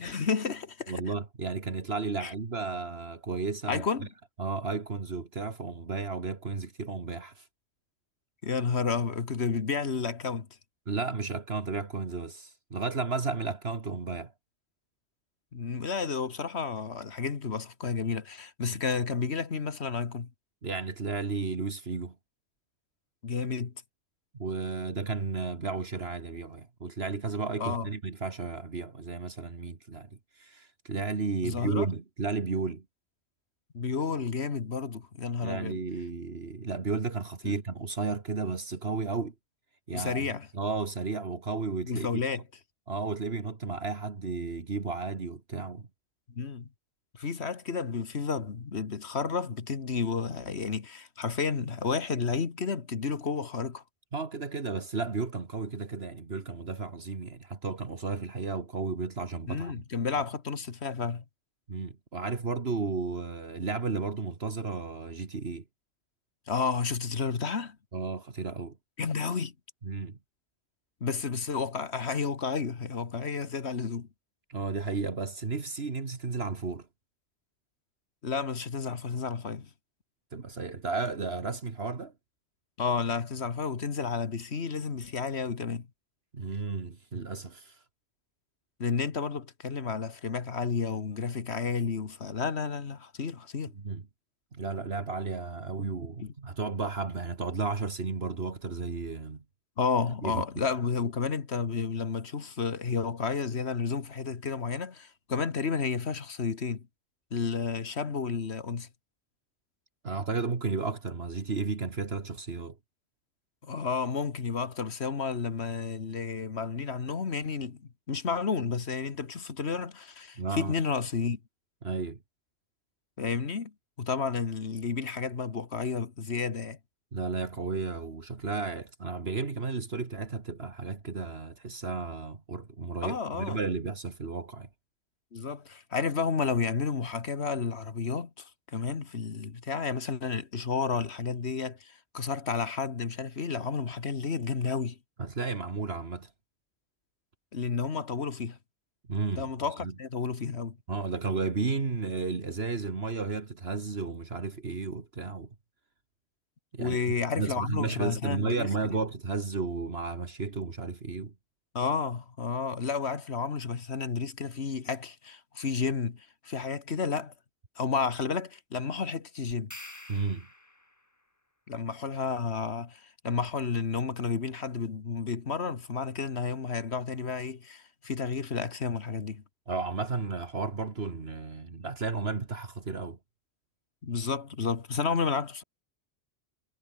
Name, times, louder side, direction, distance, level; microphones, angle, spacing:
voice 1, 0.0-0.9 2.2-2.3 3.7-4.1 8.4-10.5 15.5-20.3 23.2-23.7 27.6-27.9 31.4-31.9 33.7-35.8 37.4-37.5 39.9-40.5 41.9-42.4 46.4-46.7 47.1-53.8 59.5-61.2 66.5-67.8 69.0-69.5 71.0-74.1 78.2-79.7 82.8-85.9 88.8-93.7 96.2-96.3 99.8-106.9 107.3-108.9 113.6-121.4 123.2-123.7 124.0-126.8 133.0-133.6 135.3-145.0 147.5-148.6 149.3-150.8 156.8-159.0 161.7-167.3 167.8-169.7 171.7-179.4 184.0-185.6, left 5 dB, 75° left, 1.8 m, -31 dB
voice 2, 0.9-3.8 4.4-7.4 10.9-14.3 20.6-22.2 24.4-32.8 35.4-39.3 39.9-42.4 42.9-45.9 54.1-59.7 61.7-65.6 67.9-68.8 69.8-70.2 74.5-76.9 80.3-82.1 86.3-87.8 93.8-94.0 94.5-99.4 100.2-100.7 110.0-112.8 120.4-120.7 121.8-122.2 127.1-134.7 145.2-146.3 149.1-149.5 149.8-149.9 150.9-155.5 156.7-157.0 157.4-161.3 170.1-170.5 179.7-183.2, right 4 dB, 70° right, 2.1 m, -33 dB
sound 1, 169.5-171.1, left 1 dB, 15° left, 2.0 m, -47 dB
omnidirectional pair, 1.1 m